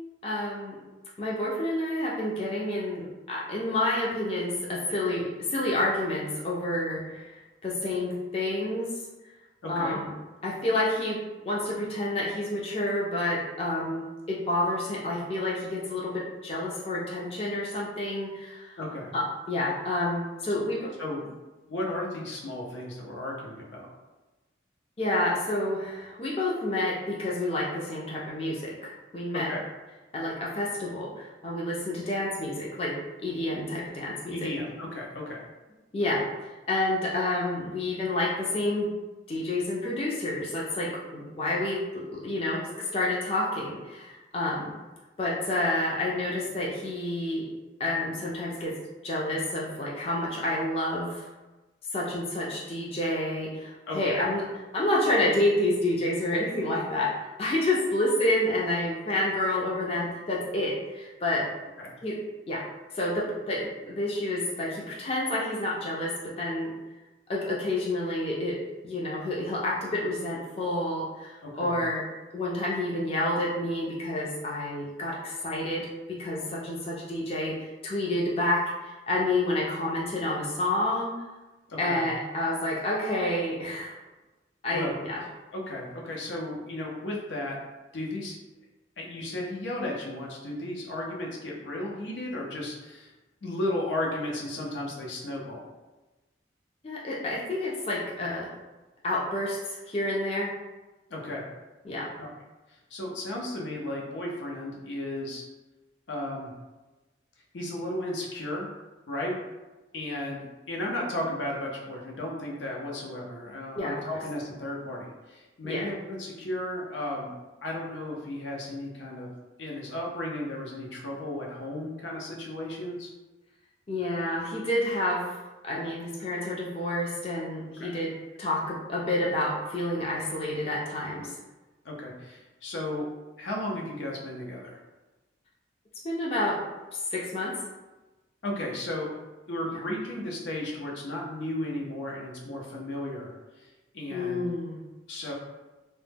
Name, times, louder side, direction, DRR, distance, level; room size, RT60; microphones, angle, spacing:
voice 1, 0.2-0.8 1.2-7.3 7.6-8.9 9.7-10.1 10.4-11.2 11.4-18.7 19.1-19.2 19.5-20.9 25.0-29.5 30.1-32.9 33.2-34.5 35.9-36.2 36.7-38.9 39.3-44.8 45.2-47.5 47.8-48.7 49.0-51.2 51.9-54.4 54.7-57.1 57.4-61.5 62.0-62.2 62.5-62.6 62.9-66.7 67.3-72.0 72.3-81.1 81.8-83.9 84.6-85.2 96.8-98.5 99.0-99.6 99.9-100.5 101.8-102.1 113.8-114.0 115.6-115.9 123.9-125.3 125.6-128.1 128.4-131.3 136.0-136.6 137.1-137.5 144.1-144.8, left 1 dB, 30° left, -4 dB, 0.4 m, -29 dB
voice 2, 9.6-10.0 18.8-19.1 21.0-21.3 21.7-23.9 29.3-29.6 34.3-35.4 53.9-54.2 61.8-61.9 71.4-71.8 81.7-82.1 84.7-84.9 85.5-87.6 87.9-88.4 89.0-93.1 93.4-95.7 101.1-101.4 102.2-102.3 102.7-105.4 106.1-106.5 107.5-108.7 109.1-109.3 109.9-117.3 117.6-119.3 119.6-123.1 127.8-127.9 131.8-133.1 133.4-134.8 138.4-139.1 139.5-143.7 143.9-144.4 145.1-145.3, left 1 dB, 85° left, -2 dB, 0.6 m, -34 dB
2.1 x 2.0 x 3.3 m, 1.1 s
head